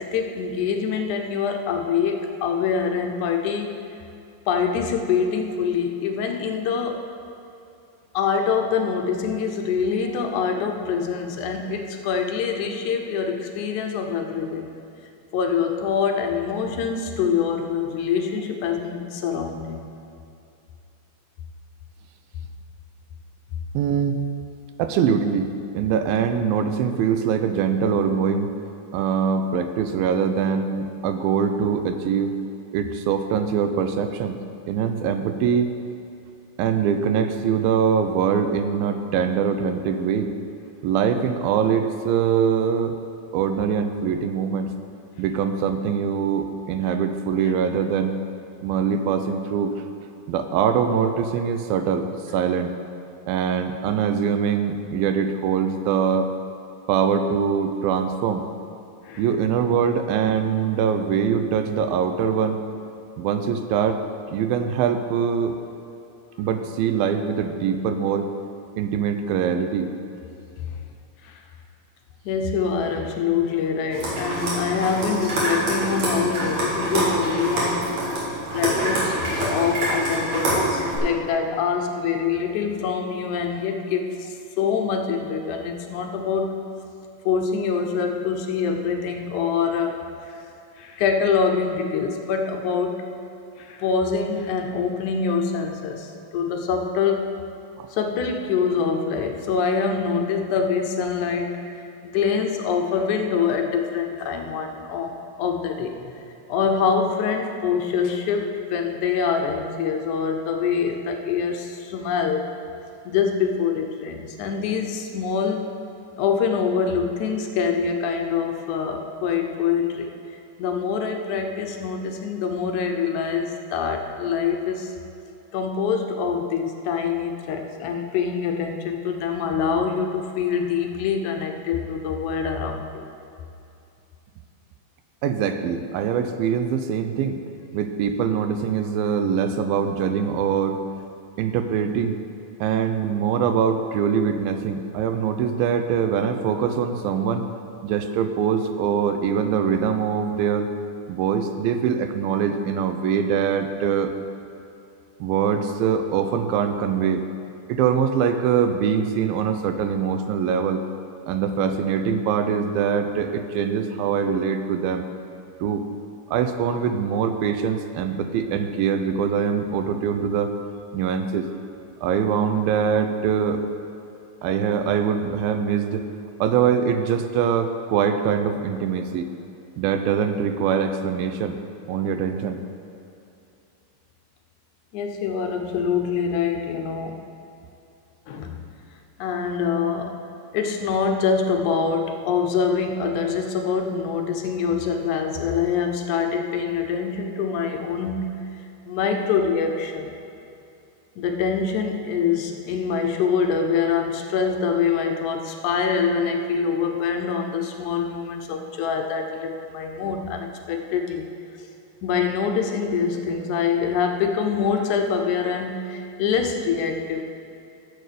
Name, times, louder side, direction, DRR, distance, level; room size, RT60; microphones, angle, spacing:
voice 1, 0.0-3.8 4.5-7.0 8.1-14.7 15.3-19.8 46.9-47.0 59.1-59.2 71.2-71.4 72.3-77.8 78.5-86.6 87.3-90.5 90.8-93.0 93.6-97.2 97.9-106.2 106.5-112.5 113.1-115.7 116.2-124.9 125.5-133.1 184.9-187.2 188.3-188.6 189.2-190.2 190.5-198.2 198.9-200.1 201.2-211.3 212.0-217.2, left 6 dB, 75° left, 4 dB, 1.9 m, -25 dB
voice 2, 23.7-24.2 24.8-28.5 28.9-32.4 32.7-34.4 34.7-35.7 36.6-40.3 40.8-43.0 43.3-44.7 45.2-48.2 48.6-49.7 50.3-52.7 53.3-56.3 56.9-58.5 59.2-62.6 63.2-64.0 64.3-65.6 66.4-68.3 68.8-69.9 97.8-97.9 135.2-137.4 137.7-140.8 141.4-142.2 142.6-147.5 147.8-150.7 151.1-154.1 155.2-157.2 157.7-160.8 161.3-165.1 165.6-165.8 166.3-170.5 170.9-171.5 172.0-173.6 174.4-176.0 176.4-179.3 179.8-181.6 181.9-182.6, right 7 dB, 85° right, 8 dB, 2.4 m, -23 dB
sound 1, 73.9-81.0, right 1 dB, 50° right, 3.3 m, -25 dB
11.0 x 6.7 x 6.8 m, 2.7 s
omnidirectional pair, 4.2 m